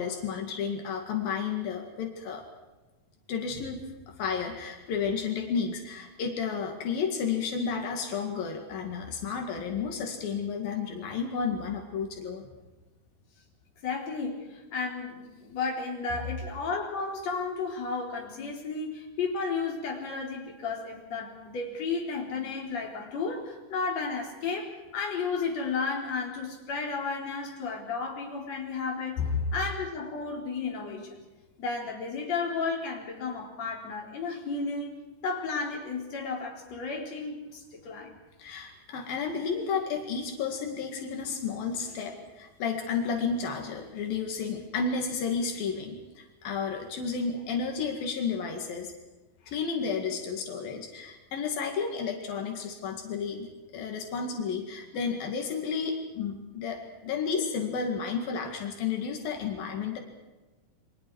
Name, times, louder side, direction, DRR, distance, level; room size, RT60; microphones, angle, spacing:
voice 1, 0.0-2.4 3.3-12.5 29.2-29.5 38.4-48.9 49.4-60.0, left 5 dB, 85° left, 3 dB, 4.0 m, -32 dB
voice 2, 13.8-29.2 29.5-31.2 31.6-34.9 35.2-38.1, left 4 dB, 50° left, -1 dB, 4.8 m, -33 dB
29.5 x 24.0 x 4.8 m, 1.1 s
omnidirectional pair, 4.0 m